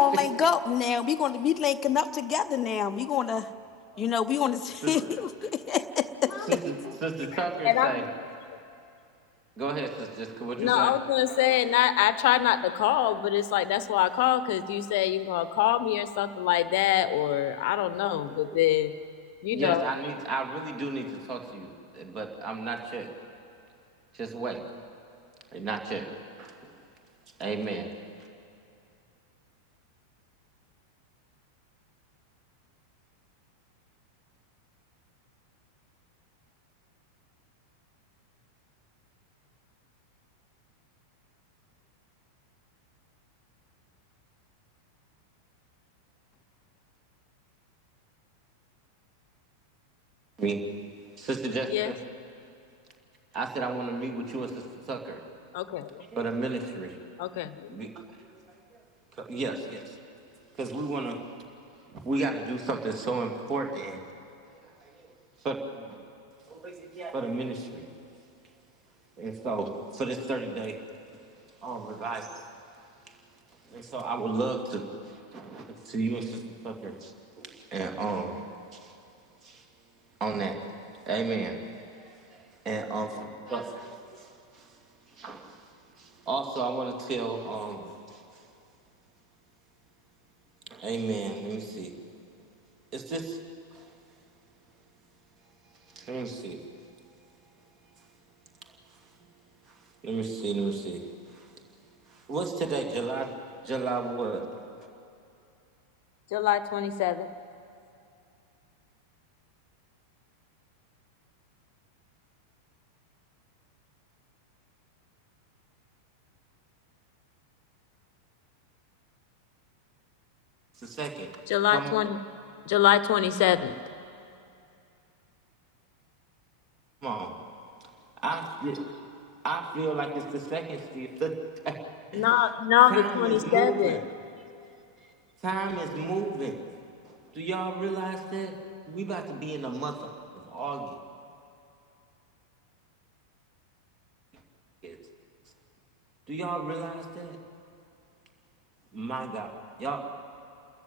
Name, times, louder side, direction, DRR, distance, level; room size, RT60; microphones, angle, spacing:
voice 1, 0.0-3.5 4.0-6.6, left 8 dB, 25° left, 7 dB, 0.8 m, -27 dB
voice 2, 6.4-8.0 9.6-10.9 11.3-11.8 18.1-18.6 19.5-23.1 24.1-24.6 25.5-26.1 26.4-26.8 27.4-27.9 50.4-50.6 51.2-51.9 53.3-55.2 56.0-57.0 57.7-58.6 59.2-60.0 60.6-61.2 61.9-64.0 64.6-65.1 65.4-66.0 66.5-67.9 69.2-70.8 71.6-72.5 73.1-73.2 73.7-78.4 78.7-78.9 79.4-79.6 80.2-80.6 81.1-81.6 82.0-84.7 85.1-85.6 86.0-88.2 90.7-91.9 92.9-93.4 93.7-93.9 95.9-96.6 99.7-99.8 100.0-101.5 102.1-103.3 103.6-104.5 120.8-121.3 121.7-121.9 127.0-127.3 128.2-128.9 129.4-131.3 131.6-131.8 132.1-132.3 132.9-134.0 135.4-136.6 137.0-138.6 138.9-140.1 140.3-141.0 144.8-145.0 146.3-147.4 148.9-149.5 149.8-150.0, right 3 dB, 30° right, 4 dB, 2.5 m, -33 dB
voice 3, 7.6-8.0 8.5-8.6 10.6-18.9 19.4-19.9 51.7-51.9 55.5-56.0 57.2-57.8 106.3-107.3 121.5-122.2 122.7-123.7 132.1-134.0, left 13 dB, 50° left, 15 dB, 0.9 m, -24 dB
29.5 x 14.0 x 9.0 m, 2.6 s
figure-of-eight pair, 90°, 0 cm